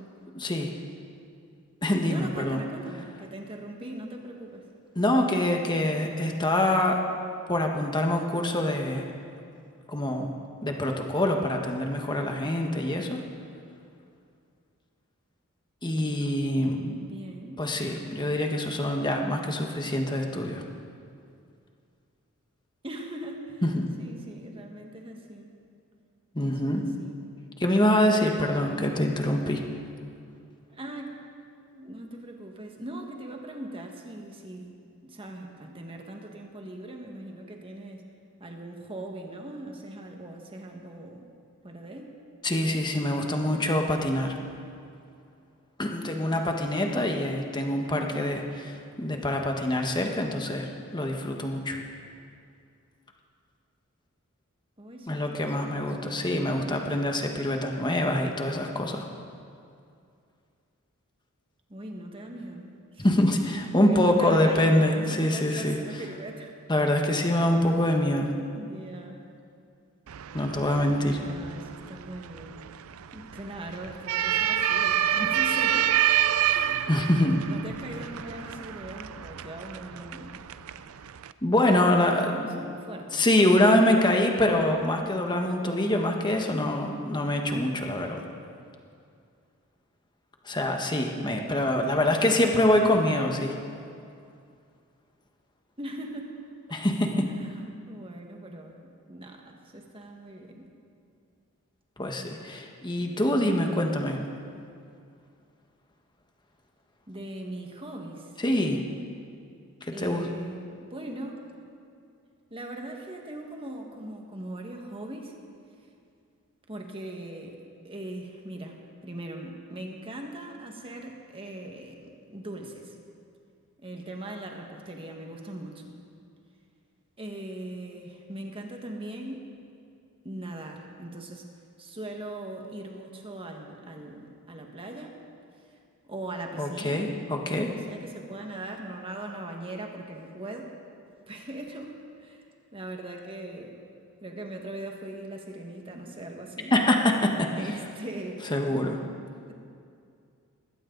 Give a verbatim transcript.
Sí. Dime, no, perdón. Que te interrumpí, no te preocupes. No, que, que está por apuntarme a un curso de como de protocolo para atender mejor a la gente y eso. Y Bien. pues sí, yo diría que esos son ya más que suficientes estudios. Sí, sí, realmente es así. Eso es Ujú. así. ¿Qué me ibas a decir? Perdón, que te interrumpí. Ah, no te preocupes. No, que te iba a preguntar si, si, sabes, al tener tanto tiempo libre, me imagino que tienes algún hobby, ¿no? ¿Haces algo, haces algo fuera de él? Sí, sí, sí, me gusta mucho patinar. Tengo una patineta y eh, tengo un parque de, de para patinar cerca, entonces lo disfruto mucho. Oh, Es lo que súper, más me gusta. Sí, me gusta aprender a hacer piruetas nuevas y todas esas cosas. uy, ¿no te da miedo? Un Porque tú poco, eres alto depende. Sí, sí, imagínate sí. haciendo piruetas. La verdad es que sí me da un poco de miedo. Ya, No te voy a mentir. no, eso está muy bien. Claro, tiene que ser así. Sí. ¿No te has caído alguna vez así de allá Bueno, en la- algo así muy fuerte? sí, una vez me caí, pero más que doblarme un tobillo, más que eso, no, no me he hecho mucho, la verdad. O sea, sí, me, pero la verdad es que siempre voy con miedo, sí. Bueno, pero nada, eso está muy bien. Pues sí. Y tú dime, cuéntame. De mis hobbies, Sí, ¿qué te gusta? eh, bueno, la verdad es que tengo como, como, como varios hobbies, porque, eh, mira, primero, me encanta hacer eh, dulces. El tema de la repostería me gusta mucho. Eh, me encanta también nadar, entonces suelo ir mucho al- al- a la playa o a la Ok, piscina, ok. donde sea que se pueda nadar. No nado en la bañera porque no puedo, pero la verdad que creo que en mi otra vida fui la sirenita, no sé, algo así. Este, Seguro.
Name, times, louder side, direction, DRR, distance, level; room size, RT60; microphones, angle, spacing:
voice 1, 0.3-0.7 1.8-2.6 4.9-7.0 7.5-9.0 9.9-10.3 10.6-13.2 15.8-17.0 17.6-20.6 23.6-23.9 26.3-26.8 27.6-29.6 42.4-44.4 45.8-48.4 48.7-50.7 50.9-51.8 55.1-59.1 63.0-65.8 66.7-68.3 70.3-71.2 76.9-77.4 81.4-82.5 83.1-88.2 90.4-93.5 96.7-97.2 102.0-104.2 108.4-108.8 109.8-110.3 136.6-137.7 146.7-147.5 148.5-149.0, left 1 dB, 20° left, 2 dB, 1.3 m, -25 dB
voice 2, 2.1-4.7 17.1-17.6 22.8-23.6 24.0-25.5 26.4-27.2 28.0-28.9 30.7-31.2 31.7-34.8 35.0-38.0 38.4-41.2 41.6-42.1 43.2-43.8 47.9-48.3 54.8-57.1 61.7-63.1 63.8-66.5 67.2-67.6 68.5-69.2 71.0-72.6 73.1-76.0 76.4-77.1 77.5-80.4 81.7-83.2 95.8-96.4 97.2-98.7 99.1-100.7 103.0-103.4 107.1-108.3 109.9-111.5 112.5-115.3 116.7-117.6 117.8-122.9 123.8-125.9 127.2-129.5 130.2-131.4 131.8-135.2 136.1-137.1 137.5-140.8 141.3-142.4 142.7-143.8 144.2-146.7 147.6-148.5 149.5-149.6, right 1 dB, 25° right, 2 dB, 1.6 m, -40 dB
sound 1, 70.1-81.3, right 11 dB, 70° right, 0.5 m, -28 dB
20.5 x 16.0 x 4.0 m, 2.4 s
head